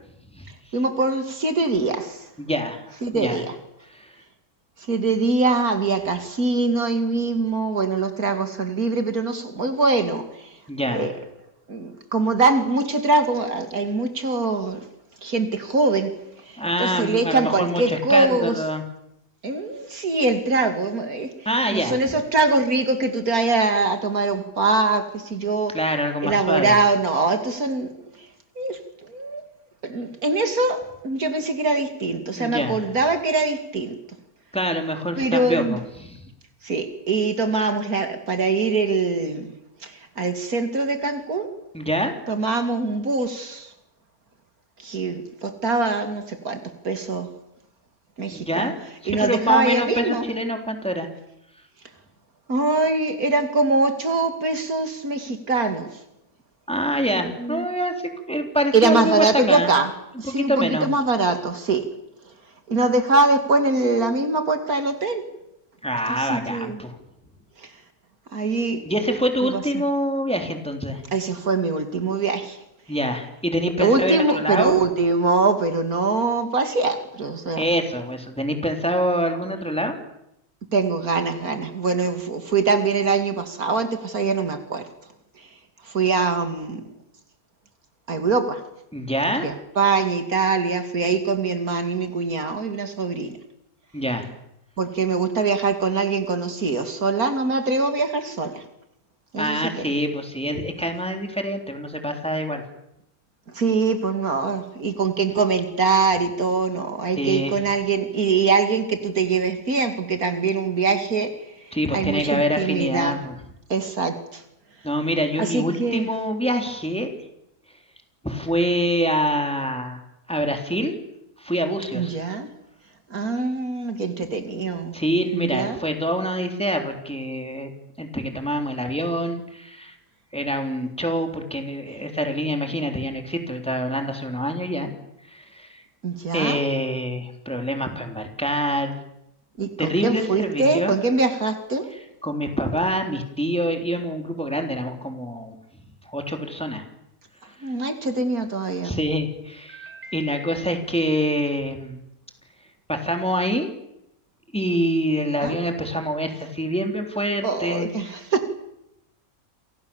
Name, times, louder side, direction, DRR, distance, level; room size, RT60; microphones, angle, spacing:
voice 1, 0.7-2.2 3.0-3.5 4.9-10.5 10.9-11.1 11.7-14.9 15.2-16.1 16.4-18.6 19.4-21.3 21.7-25.8 26.2-27.9 28.6-29.4 29.8-34.0 35.2-35.8 36.6-39.5 39.8-41.5 42.3-43.7 44.8-47.3 48.2-48.7 49.1-50.2 52.5-56.0 57.1-57.7 58.7-59.9 60.2-61.9 62.7-65.3 66.1-66.8 67.6-67.7 68.3-68.8 69.4-69.8 71.1-72.6 73.8-77.6 80.7-84.9 85.8-86.8 88.1-88.6 89.4-93.4 94.8-98.6 99.3-99.9 103.5-111.3 111.9-113.2 113.7-114.4 115.4-116.1 121.9-122.5 123.1-124.9 125.3-125.8 136.0-136.6 139.6-141.9 147.6-149.0 149.7-150.7 155.3-155.6 157.4-158.4, right 3 dB, 75° right, 8 dB, 2.9 m, -23 dB
voice 2, 2.4-3.4 3.9-4.1 10.7-11.1 16.6-18.8 21.5-22.0 25.7-26.8 32.4-32.8 34.5-35.8 36.0-36.2 41.7-42.1 48.3-48.8 49.0-51.1 56.7-59.7 60.3-60.9 65.8-67.0 68.9-71.0 72.9-74.8 77.6-80.0 88.9-89.5 93.9-94.3 99.4-102.6 107.2-107.6 111.7-113.3 114.8-117.1 118.2-120.0 120.3-120.9 121.4-122.1 124.9-127.7 128.0-129.9 130.3-134.9 135.3-135.8 136.3-139.0 139.8-140.9 142.2-145.6 146.1-146.8 147.5-147.7 148.8-152.0 152.9-153.7 154.5-157.9, equal, 5° left, 4 dB, 3.6 m, -25 dB
29.0 x 25.5 x 7.2 m, 0.83 s
omnidirectional pair, 1.6 m